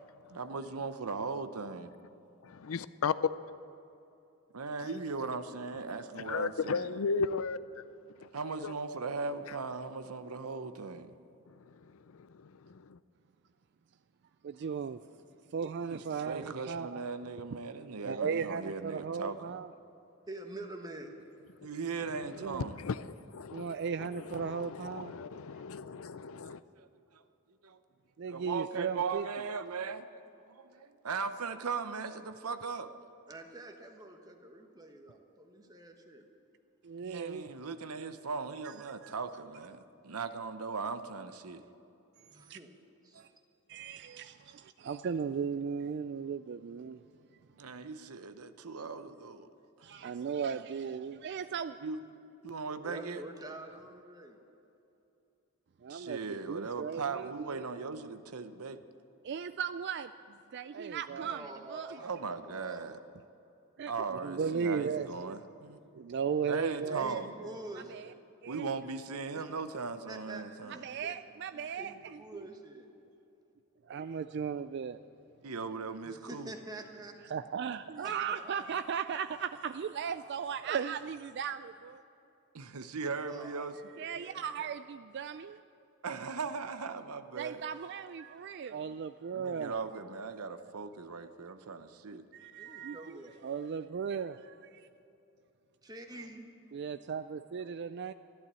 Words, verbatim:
How much you want for the whole thing? You see the whole Man, you hear what I'm saying? Ask me what I'm saying. How much you want for the half a pound? How much you want for the whole thing? What you want? Four hundred for half a pound? That nigga, man. This nigga like you don't hear a nigga talking. He a middleman. You hear it ain't talking. You want eight hundred for the whole pound? They give you seven fifty. Man. I'm finna come, man. Shut the fuck up. Man, Dad, can't go to take a replay off. Police ass shit. Yeah. He ain't even looking at his phone. He up there talking, man. Knocking on the door while I'm trying to shit. I'm finna leave, man, in a little bit, man. Man, you said that two hours ago. I know I did. Yeah, so you, you on the way back here? Shit, whatever pop, we waiting on your shit to touch back. And so what? Say he hey, not bro. coming. Oh my god. Oh, this shit, how this going? No way. Hey, Tom. My bad. We won't be seeing him no time soon. My bad. My bad. How much you want to bet? He over there, Miss Cool. You laugh so hard, I'll leave you down here, bro. She heard me, yo. Yeah, yeah, I heard you, dummy. My bad. They stop playing with me for real. Oh, look, bro. Get off it, man. I gotta focus right quick. I'm trying to shit. Oh, look, bro. Cheese. Yeah, Chopper City tonight.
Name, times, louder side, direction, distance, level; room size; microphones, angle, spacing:
voice 1, 0.3-1.9 4.5-7.0 8.3-11.1 15.9-19.5 21.6-22.8 26.4-26.9 27.1-27.2 27.6-27.8 28.3-30.1 30.5-32.9 37.0-41.6 47.6-49.5 49.8-49.9 51.8-52.0 52.4-53.2 55.9-58.8 62.0-63.0 63.9-65.8 66.5-67.3 68.5-70.8 75.4-76.5 82.5-83.8 86.0-87.6 89.3-92.2, right 4 dB, 90° right, 0.8 m, -38 dB
voice 2, 2.4-3.3 6.2-7.8 8.2-8.3 8.6-8.7 11.5-11.6 11.9-13.0 22.8-26.6, left 5 dB, 70° left, 0.5 m, -36 dB
voice 3, 14.4-15.0 15.5-17.0 18.0-19.7 22.4-22.7 23.5-25.1 28.2-29.2 36.8-37.5 38.7-38.8 39.0-39.1 42.5-42.6 43.1-43.3 43.7-47.0 49.8-51.8 55.8-57.6 59.2-60.1 60.5-62.0 63.8-63.9 64.2-65.4 65.9-67.6 67.9-68.1 68.4-68.6 70.8-72.2 73.9-75.0 77.3-81.1 81.4-81.5 81.8-82.0 84.0-85.6 87.4-89.7 92.3-94.9 96.7-98.1, right 6 dB, 50° right, 0.3 m, -36 dB
voice 4, 20.3-21.2 33.3-36.3 42.3-42.7 43.0-43.4 52.8-54.4 61.1-63.0 66.8-68.1 69.3-69.5 70.1-71.2 71.5-72.9 76.0-77.2 78.0-78.8 83.3-84.5 92.6-93.3 95.8-96.4, right 2 dB, 15° right, 1.3 m, -47 dB
14.0 x 12.0 x 8.2 m
head